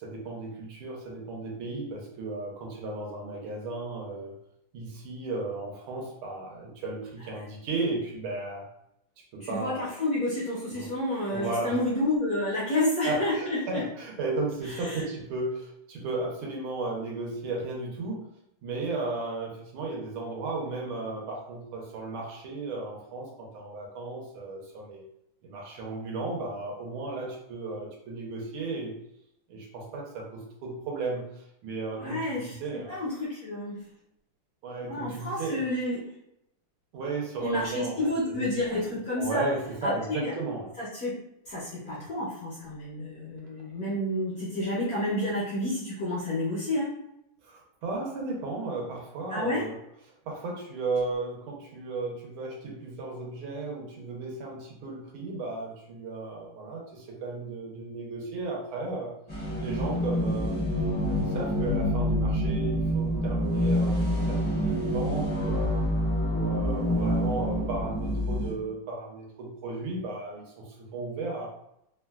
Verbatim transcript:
Ça dépend des cultures, ça dépend des pays parce que, heu, quand tu vas dans un magasin, heu, ici, heu, en France, bah, tu as le prix qui est indiqué et puis, bah, tu peux Tu vois pas Carrefour négocier ton mmh, saucisson, heu, voilà. Justin Moudou, heu, à la caisse. Et donc c'est sûr que tu peux tu peux absolument, heu, négocier rien du tout. Mais, heu, effectivement, il y a des endroits où même, heu, par contre, sur le marché, heu, en France, quand tu es en vacances, heu, sur les les marchés ambulants, bah, au moins là, tu peux, heu, tu peux négocier et et je pense pas que ça pose trop de problèmes. Mais, heu, comme tu Ouais, je disais, sais heu pas un truc, heu ouais, ouais, comme en tu France, disais heu, les ouais, sur, les heu, marchés dans estivaux, tu veux dire, les trucs comme ça. ouais, c'est ça, Après, exactement. ça se fait ça se fait pas trop en France quand même, heu, même tu es tu es jamais quand même bien accueilli si tu commences à négocier, hein? Ah, ça dépend, heu, Ah parfois, ouais? heu, parfois tu, heu, quand tu, heu, tu veux acheter plusieurs objets ou tu veux baisser un petit peu le prix, bah, tu, heu, voilà, tu essaies quand même de de négocier. Après, heu, les gens comme, heu, ils savent qu'à la fin du marché, il faut terminer, heu, il faut terminer une vente ou, heu, ou, heu, ou vraiment, heu, pas ramener trop de pas ramener trop de produits, bah, ils sont souvent ouverts à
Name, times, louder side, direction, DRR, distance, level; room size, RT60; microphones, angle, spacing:
voice 1, 0.0-4.3 4.7-8.6 9.3-9.9 10.7-10.9 11.3-11.8 12.6-18.2 18.6-25.0 25.4-28.9 29.5-33.0 34.6-35.7 36.9-38.0 38.3-38.9 39.2-40.7 47.4-49.7 50.2-59.1 59.6-60.6 61.1-65.7 66.3-71.5, right 3 dB, 75° right, -2 dB, 1.6 m, -35 dB
voice 2, 9.4-13.8 14.7-15.0 32.0-32.6 32.9-33.8 34.8-36.0 37.4-39.4 39.8-40.3 40.8-41.1 41.5-46.9 49.3-49.6, left 1 dB, 65° left, -7 dB, 0.9 m, -30 dB
sound 1, 59.3-68.5, equal, 25° left, 0.5 m, -27 dB
3.7 x 2.2 x 2.2 m, 0.79 s
omnidirectional pair, 2.4 m